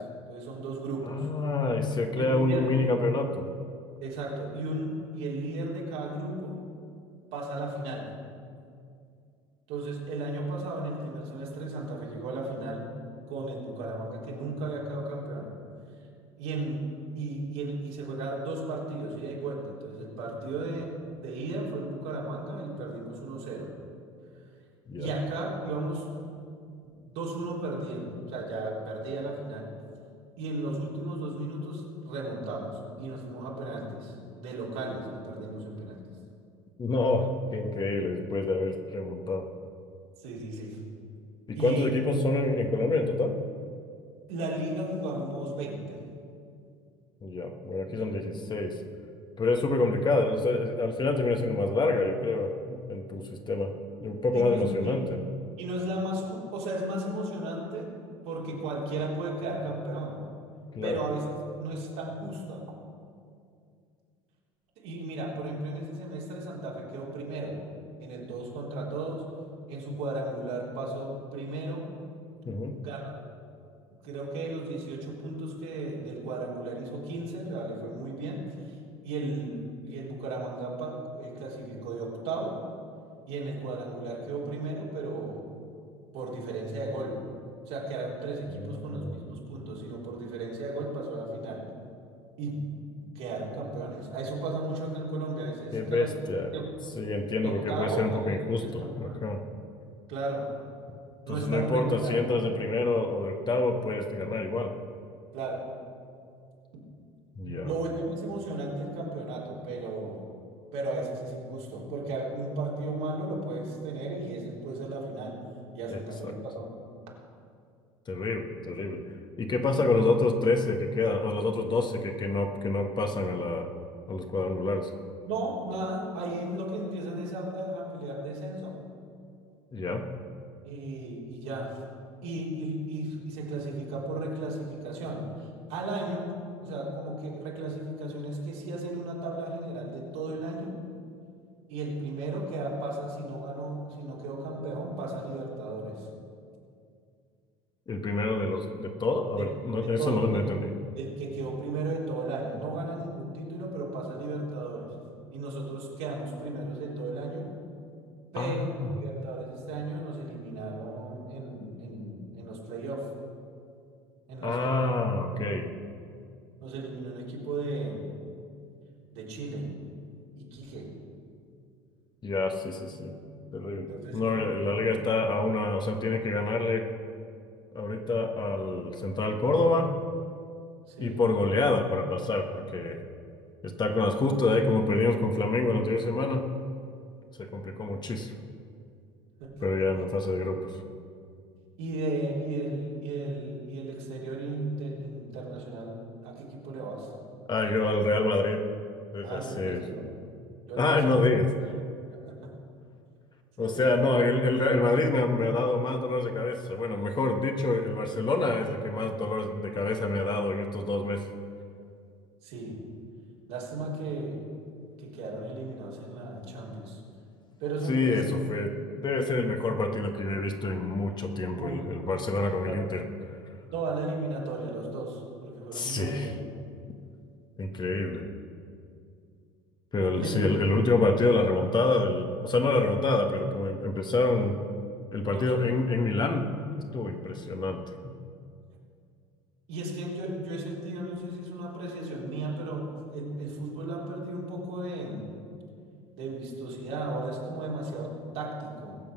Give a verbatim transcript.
Entonces son dos grupos. Ah, y se Y crea el un líder, mini campeonato. exacto, y, un, y el líder de cada grupo pasa a la final. Entonces, el año pasado, en el primer semestre, Santa Fe llegó a la final con el Bucaramanga, que nunca había quedado campeón. Y, en, y, y, en- y se juegan dos partidos, ida y vuelta. Entonces, el partido de, de ida fue en Bucaramanga y perdimos uno cero. Y Ya. acá íbamos dos uno perdiendo, o sea, ya perdía la final. Y en los últimos dos minutos remontamos y nos fuimos a penaltis de locales y perdimos en penaltis. No, qué increíble después de haber remontado. Sí, sí, sí. ¿Y cuántos Y equipos son en, en Colombia en total? la liga jugamos veinte. Ya, bueno, aquí son dieciséis. Pero es súper complicado. O sea, es- al final termina siendo más larga, yo creo, en tu sistema. Y un poco Y más no es, y, emocionante. y no es la más, com- o sea, es más emocionante porque cualquiera puede quedar campeón, pero a Claro. veces no es tan justa. Y mira, por ejemplo, en ese semestre Santa Fe quedó primero en el todos contra todos, en su cuadrangular pasó primero, Ujú. ganó, creo que de los dieciocho puntos que del cuadrangular hizo quince, o sea, le fue muy bien, y el, y el Bucaramanga pa- eh, clasificó de octavo, y en el cuadrangular quedó primero, pero por diferencia de gol. O sea, quedaron tres equipos con los Ah, mismos puntos, sino por diferencia de gol pasó a la final y quedaron campeones. A eso pasa mucho acá en Colombia. A veces qué quedan bestia. de, Sí, de entiendo porque puede ser octavo un poco o de injusto. segundo. Ajá. Claro, no Entonces, es no tan importa si premiado. entras de primero o de octavo, puedes ganar igual. Claro, lo Ya. vuelve más emocionante el campeonato, pero, pero a veces es injusto, porque un partido malo lo puedes tener y ese puede ser la final. Y a Santa Fe le Exacto. pasó. Terrible, terrible. ¿Y qué pasa con los otros trece que quedan, o los otros doce que, que no, que no pasan a la, a los cuadrangulares? No, nada, ahí lo que empiezan es a, a pelear descenso Ya. y, y ya. Y, y, y- y se clasifica por reclasificación. Al año, o sea, como que reclasificación es que sí hacen una tabla general de todo el año y el primero que pasa, si no ganó, si no quedó campeón, pasa a Libertadores. ¿El primero de los de todo? A ver, De, no, de eso no todo, lo entendí. el que quedó primero de todo el año. No gana ningún título, pero pasa a Libertadores. Y nosotros quedamos primeros de todo el año, pero en Ah, Libertadores este año nos eliminaron en, en, en los playoffs, en la semi. ah, ok. Nos eliminó un equipo de, de Chile, Iquique. Ya, sí, sí, sí. Terrible. Entonces, No, la, la liga está a una, o sea, tiene que ganarle ahorita al Central Córdoba y sí, por goleada para pasar, porque está con las justas ahí como perdimos con Flamengo la anterior semana, se complicó muchísimo. Pero ya en la fase de grupos. y, de, y, del, y, del, y del exterior inte- internacional, ¿a qué equipo le vas? Ah, yo al Real Madrid desde Ah, yo al hace. Barcelona. Yo al Ah, no Barcelona. digas. O Sí, sea, sí. no, el, el Real Madrid me ha, me ha dado más dolores de cabeza. Bueno, mejor dicho, el Barcelona es el que más dolores de cabeza me ha dado en estos dos meses. Sí, lástima que, que quedaron eliminados en la Champions. Pero Sí, son, es, eso fue. Debe ser el mejor partido que yo he visto en mucho tiempo, el, el uy, Barcelona con el toda, Inter. toda la eliminatoria, los dos, porque fueron uno Sí, a uno. increíble. Pero el- sí, el, el último partido, la remontada, del, o sea, no la remontada, pero como em- empezaron el Dos partido uno. en, en Milán, estuvo impresionante. Y es que yo, yo he sentido, no sé si es una apreciación mía, pero el, el fútbol ha perdido un poco de, de vistosidad. Ahora es como demasiado táctico.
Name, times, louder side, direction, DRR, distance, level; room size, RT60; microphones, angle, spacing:
voice 1, 0.0-1.3 2.2-2.7 4.0-6.6 7.3-8.1 9.7-12.9 13.3-15.5 16.4-16.9 17.1-23.7 25.0-26.4 26.8-29.7 30.4-36.0 37.8-37.9 40.2-40.8 41.5-41.9 44.3-46.0 48.0-48.2 54.3-55.1 55.6-57.9 58.2-60.2 60.8-62.6 64.8-67.6 68.0-69.3 69.7-71.9 72.8-73.2 74.0-78.8 79.0-82.6 83.3-85.5 86.1-87.2 87.7-91.7 92.4-92.7 93.2-96.2 96.5-96.7 97.4-99.2 100.1-100.5 101.3-102.2 105.3-105.7 107.4-110.3 110.7-115.4 115.7-116.7 119.6-119.8 125.3-128.8 130.6-131.8 132.2-136.3 136.6-140.8 141.7-146.1 149.4-149.5 149.8-150.5 150.9-154.9 155.3-157.5 158.3-163.1 164.3-164.9 166.6-168.1 169.1-169.7 170.4-170.9 173.9-174.9 180.9-181.2 189.4-189.7 191.8-197.1 199.2-200.1 200.7-201.2 202.1-202.6 203.6-204.0 212.4-212.8 213.5-214.4 215.0-217.0 217.6-218.3 221.6-221.9 222.5-222.8 223.7-226.4 230.2-230.4 230.7-230.8 235.3-235.6 239.7-245.3 246.2-249.0, right 2 dB, 70° right, -4 dB, 3.7 m, -35 dB
voice 2, 1.0-3.5 24.9-25.1 36.8-39.4 41.5-43.4 47.2-48.7 49.4-53.7 54.0-55.2 60.8-61.0 72.5-72.8 88.6-89.3 95.7-96.5 97.0-99.4 101.3-104.7 107.4-107.7 115.9-116.3 118.1-119.0 119.4-123.7 124.1-124.9 129.7-130.1 147.9-150.7 158.4-158.9 164.4-165.7 172.2-173.2 173.5-173.9 174.1-176.9 177.7-179.9 181.0-183.0 183.6-186.5 187.4-188.3 189.6-190.7 197.5-198.6 199.1-199.8 200.7-201.5 203.6-211.2 217.9-218.7 219.0-223.0 225.7-226.3 227.6-228.3 229.9-234.6 235.1-236.5 236.9-238.1, left 2 dB, 30° left, 4 dB, 1.7 m, -27 dB
21.0 x 7.2 x 6.4 m, 2.3 s
hypercardioid pair, 70°, 14 cm